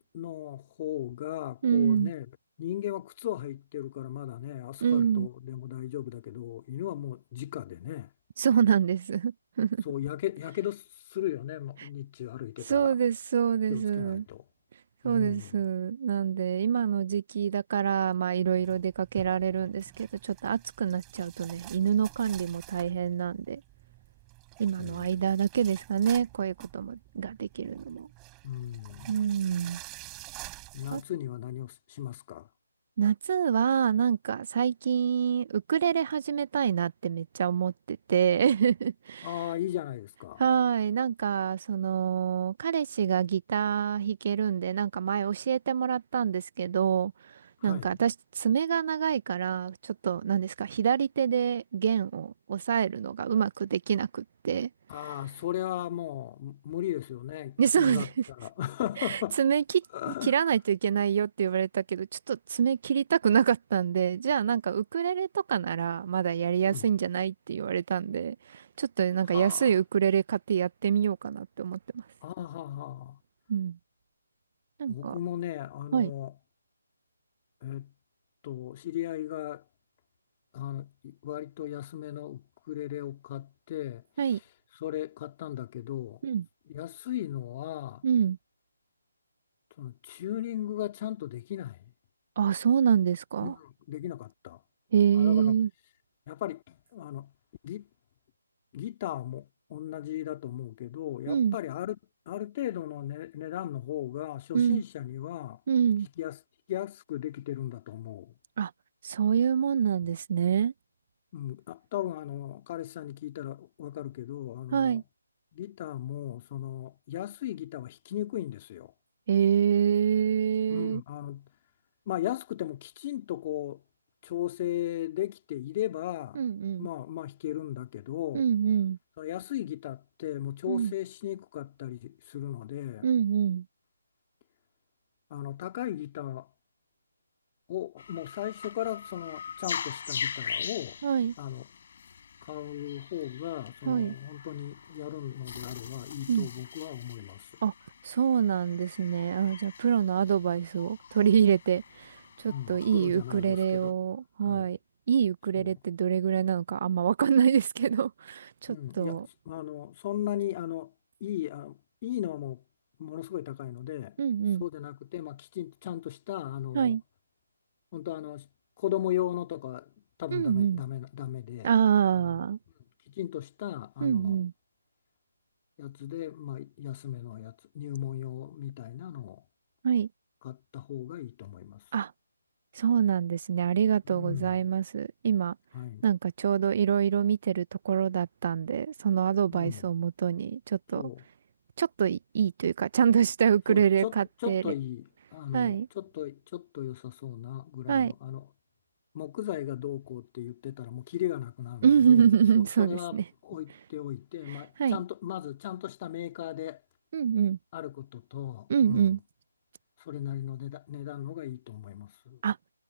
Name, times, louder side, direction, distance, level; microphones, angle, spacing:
voice 1, 0.0-2.3 2.6-8.1 9.8-12.9 13.7-14.4 15.0-15.5 24.8-25.3 28.4-29.1 30.7-32.5 39.2-40.4 47.6-47.9 54.9-59.4 59.9-60.3 66.7-66.9 69.3-69.8 72.2-73.2 74.9-76.4 77.6-77.9 78.4-79.6 80.5-84.4 84.7-86.2 86.7-88.1 89.8-91.9 93.4-94.6 95.1-95.5 96.3-97.3 97.6-97.9 98.7-102.0 102.3-105.6 106.2-106.4 106.7-108.3 110.0-110.1 111.3-115.0 115.5-118.9 120.7-121.5 122.1-123.8 124.2-126.4 126.8-128.5 129.2-133.1 135.3-136.5 137.7-141.0 141.4-141.7 142.4-147.5 152.4-153.9 154.4-154.7 155.5-155.8 158.7-160.9 161.2-162.6 163.0-164.2 164.6-167.0 167.9-168.5 168.8-169.9 170.2-171.7 172.1-172.5 173.1-174.4 175.8-179.4 180.4-181.8 184.1-184.6 185.7-186.1 189.5-189.8 190.9-191.2 193.7-198.5 199.1-206.8 207.7-209.2 210.0-212.4, left 13 dB, 25° left, 2.5 m, -36 dB
voice 2, 1.6-2.1 4.8-5.3 8.4-9.8 11.8-11.9 12.6-14.2 15.0-23.6 24.6-28.1 29.1-29.8 30.9-31.0 33.0-39.3 40.4-54.7 55.0-55.1 57.6-58.1 59.0-59.8 60.2-72.0 73.5-73.8 74.8-75.1 75.9-76.1 84.2-84.4 86.2-86.4 88.0-88.4 92.4-93.5 94.9-95.7 101.3-101.6 104.5-104.8 105.7-106.1 108.6-108.7 109.0-110.7 114.7-115.0 119.3-121.0 126.4-126.9 128.3-129.0 130.7-130.9 133.0-133.6 141.0-141.3 143.9-144.1 146.3-146.5 147.6-147.7 148.0-154.8 155.1-159.3 164.2-164.6 166.7-167.0 170.3-170.8 171.6-172.6 174.0-174.5 179.8-180.1 181.9-182.1 182.7-185.6 186.0-191.0 191.8-194.7 195.5-195.9 197.9-198.1 201.8-203.2 204.5-205.0 207.1-207.6 208.7-209.2 212.4-212.6, right 8 dB, 35° right, 0.4 m, -26 dB
sound 1, 18.4-31.0, right 25 dB, 15° right, 5.8 m, -49 dB
sound 2, 138.0-153.9, left 7 dB, 40° left, 3.9 m, -42 dB
hypercardioid pair, 170°, 0 cm